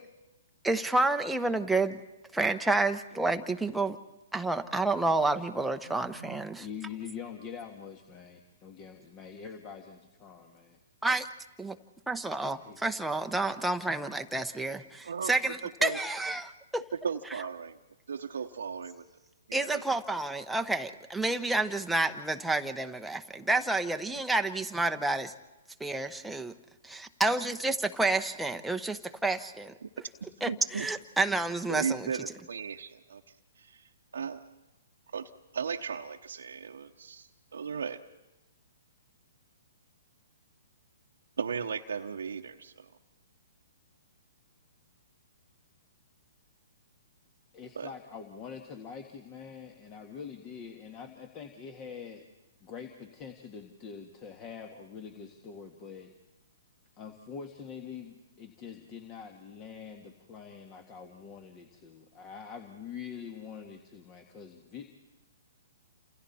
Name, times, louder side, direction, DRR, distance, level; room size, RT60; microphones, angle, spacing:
voice 1, 0.6-2.0 2.3-4.0 4.3-6.6 11.0-11.3 11.6-11.8 12.1-12.6 12.8-16.9 19.5-25.3 25.8-26.5 26.8-29.7 30.4-32.1, right 2 dB, 5° right, 6 dB, 1.0 m, -29 dB
voice 2, 6.6-10.8 12.7-12.8 47.5-52.3 52.6-56.1 57.0-64.9, left 7 dB, 30° left, 5 dB, 1.9 m, -44 dB
voice 3, 15.0-16.0 16.9-17.8 18.1-19.0 19.5-19.8 29.8-29.9 30.2-30.9 31.7-33.2 33.6-34.4 35.1-38.0 41.4-43.0 47.7-47.9, right 6 dB, 75° right, 2 dB, 1.0 m, -36 dB
29.5 x 27.5 x 4.3 m, 1.1 s
hypercardioid pair, 130°, 0 cm